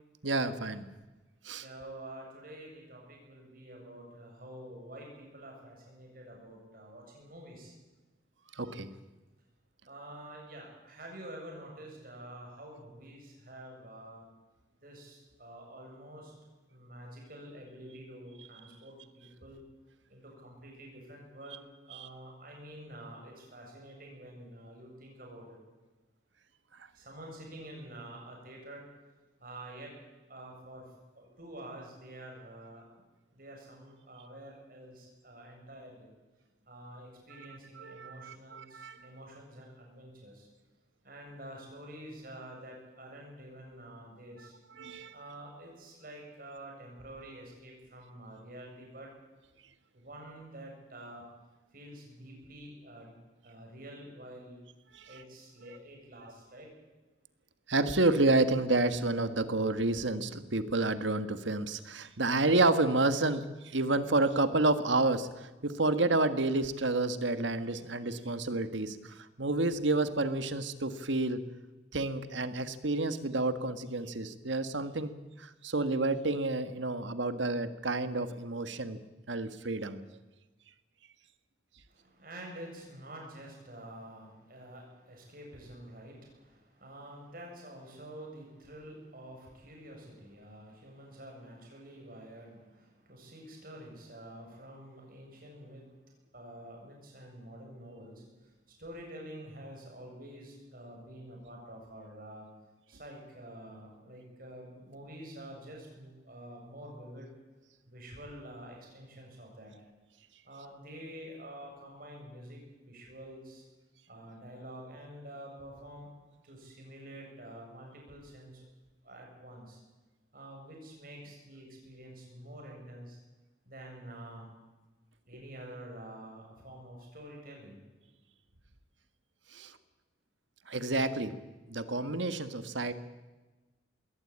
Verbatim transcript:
Yeah, fine. So uh, today the topic will be about uh, how why people are fascinated about uh, watching movies. Okay. Uh, yeah, have you ever noticed uh, how movies have uh, this uh, almost magical ability to transport people into completely different world? Uh, I mean, uh, it's fascinating when uh, you think about it. Someone sitting in uh, a theater, uh, yet uh, for f- two hours they are uh, they are somewhere else uh, entirely, uh, experiencing emotions emotions and adventures and uh, stories uh, that aren't even uh, theirs. Uh, it's like a temporary escape from uh, reality, but one that uh, feels deeply uh, uh, real while it's la- it lasts, right? Absolutely, I think that's one of the core reasons people are drawn to films. The idea of immersion, even for a couple of hours, we forget our daily struggles, deadlines, and responsibilities. Movies give us permissions to feel, think, and experience without consequences. There's something so liberating, uh, you know, about that kind of emotional freedom. And it's not just uh, uh, escapism, right? Um, that's also the thrill of curiosity. Uh, humans are naturally wired to seek stories uh, from ancient myth, uh, myths and modern novels. Storytelling has always uh, been a part of our uh, psyche. Uh, like uh, movies are just uh, more vivid visual uh, extensions of that. Uh, they uh, combine music, visuals, uh, dialogue, and uh, perform to simulate uh, multiple sense at once, uh, which makes the experience more intense than uh, any other uh, form of storytelling. Exactly. The combinations of sight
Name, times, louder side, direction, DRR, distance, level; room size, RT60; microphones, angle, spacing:
voice 1, 0.2-0.9 1.4-1.6 8.5-8.9 21.9-22.1 37.8-39.1 44.8-45.1 54.9-55.1 57.7-71.4 71.9-75.1 75.4-79.0 79.3-80.0 129.5-129.7 130.7-131.4 131.7-132.9, right 2 dB, 80° right, 11 dB, 1.6 m, -30 dB
voice 2, 1.5-7.7 9.8-14.3 14.8-16.3 16.7-19.6 20.1-25.6 26.9-28.9 29.4-29.9 30.3-30.9 31.2-33.0 33.3-36.1 36.7-40.5 41.0-44.5 45.1-49.1 49.9-51.2 51.7-53.2 53.4-54.6 55.1-56.7 81.9-96.0 96.3-98.5 98.8-102.5 102.9-107.3 107.9-109.7 110.4-112.6 112.9-113.6 114.1-116.1 116.4-118.6 119.0-119.8 120.3-123.2 123.7-124.5 125.3-127.8, right 1 dB, 50° right, 0 dB, 7.6 m, -48 dB
21.0 x 18.0 x 8.8 m, 1.2 s
head